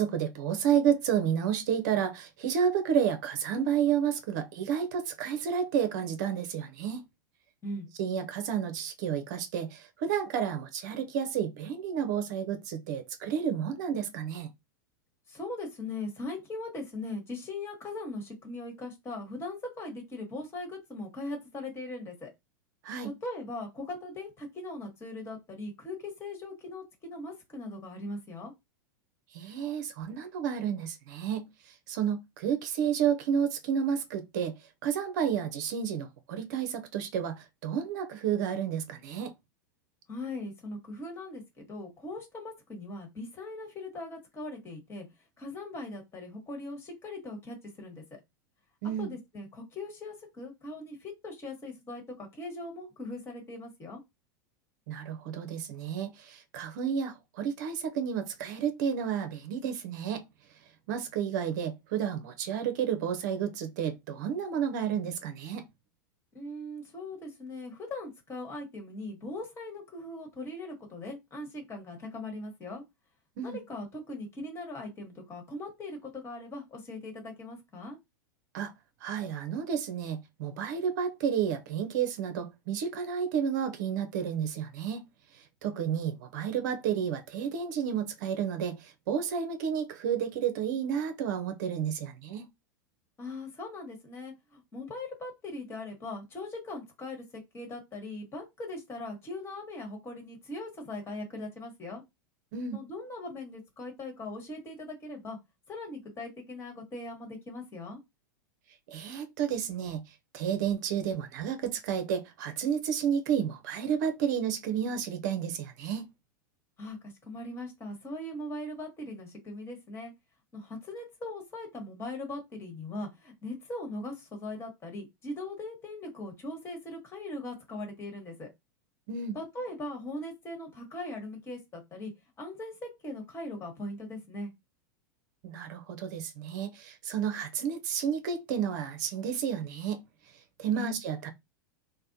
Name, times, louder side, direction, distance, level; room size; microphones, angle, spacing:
voice 1, 0.0-7.0 8.0-14.5 22.8-23.1 29.3-31.5 31.9-34.5 34.8-39.3 48.8-49.1 54.9-60.3 60.9-65.7 73.4-73.6 78.5-78.7 79.0-85.0 85.6-92.4 102.5-102.8 108.9-110.0 110.3-116.1 129.1-129.4 135.4-140.0 140.6-141.3, right 8 dB, 60° right, 0.7 m, -31 dB
voice 2, 15.3-22.3 23.2-28.5 40.1-45.1 45.4-48.0 49.0-54.0 66.3-72.8 73.4-78.0 93.2-102.0 102.7-105.4 105.7-108.0 116.8-120.1 120.5-128.5 129.3-132.1 132.4-134.5 140.7-141.0, left 2 dB, 25° left, 1.4 m, -40 dB
3.3 x 2.1 x 2.7 m
hypercardioid pair, 95°, 11 cm